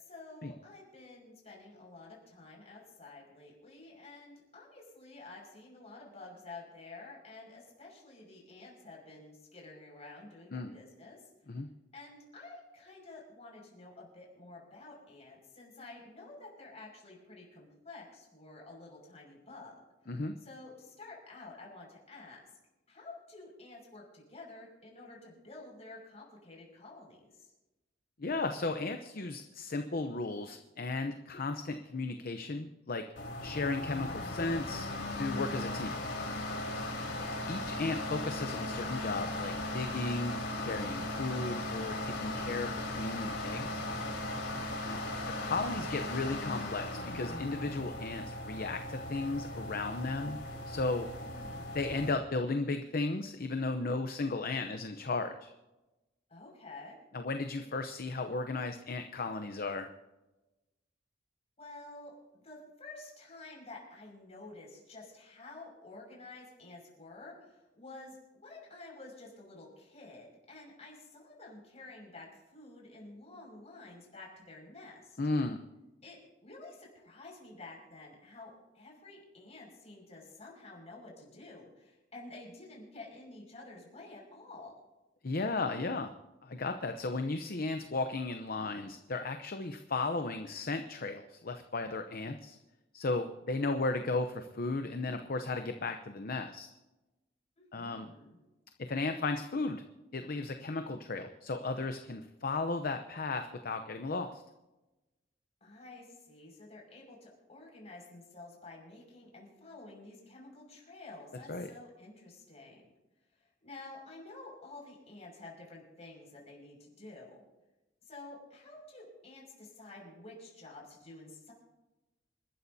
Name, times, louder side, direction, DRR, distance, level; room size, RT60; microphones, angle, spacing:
voice 1, 0.1-11.3 11.9-19.8 20.4-22.4 22.9-27.5 37.0-37.4 44.8-45.3 51.2-51.8 56.3-57.0 61.6-68.2 68.4-75.2 76.0-84.7 97.6-98.4 105.6-112.9 113.4-117.4 118.0-121.5, left 2 dB, 35° left, -1 dB, 5.8 m, -50 dB
voice 2, 28.2-33.0 33.4-36.0 37.5-40.3 40.6-43.8 44.8-45.0 45.4-46.9 47.1-50.4 50.7-51.1 51.7-55.5 57.1-59.9 75.2-75.6 85.2-86.1 86.4-92.6 92.9-96.7 97.7-98.1 98.9-99.8 100.1-104.4 111.5-111.7, left 3 dB, 50° left, 7 dB, 0.7 m, -35 dB
sound 1, 33.2-52.1, left 1 dB, 75° left, 3.5 m, -38 dB
27.0 x 12.5 x 2.8 m, 1.1 s
head